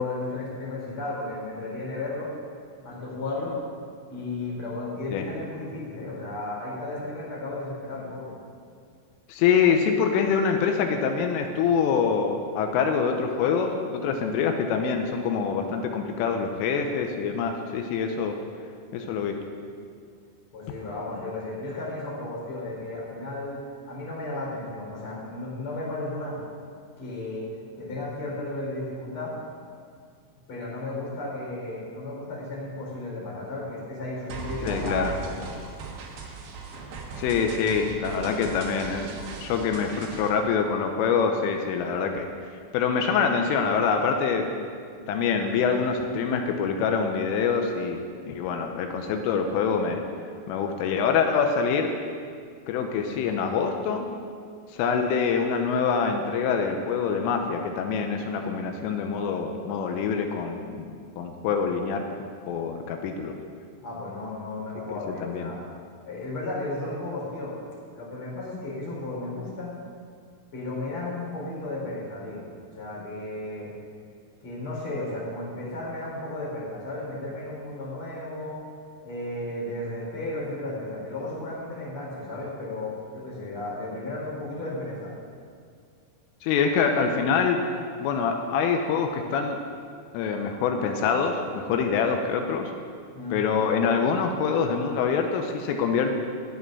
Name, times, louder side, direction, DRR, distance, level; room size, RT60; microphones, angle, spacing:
voice 1, 0.0-2.3 2.8-3.6 4.1-8.3 20.5-26.4 27.0-27.5 27.8-29.4 30.5-35.6 63.8-65.6 66.0-67.6 67.9-69.7 70.5-72.4 72.7-73.7 74.4-78.6 79.0-85.1 93.1-93.4, left 2 dB, 30° left, -4 dB, 4.2 m, -34 dB
voice 2, 9.3-18.4 18.9-19.4 34.6-35.1 37.2-42.3 42.7-44.5 45.1-50.0 50.5-51.9 52.7-54.1 54.7-62.0 62.5-63.3 64.9-65.5 86.4-87.6 88.0-89.6 90.1-92.7 93.3-96.1, left 6 dB, 85° left, 4 dB, 3.4 m, -25 dB
sound 1, 34.3-40.3, right 5 dB, 65° right, 2.7 m, -38 dB
12.0 x 7.9 x 10.0 m, 2.2 s
omnidirectional pair, 5.7 m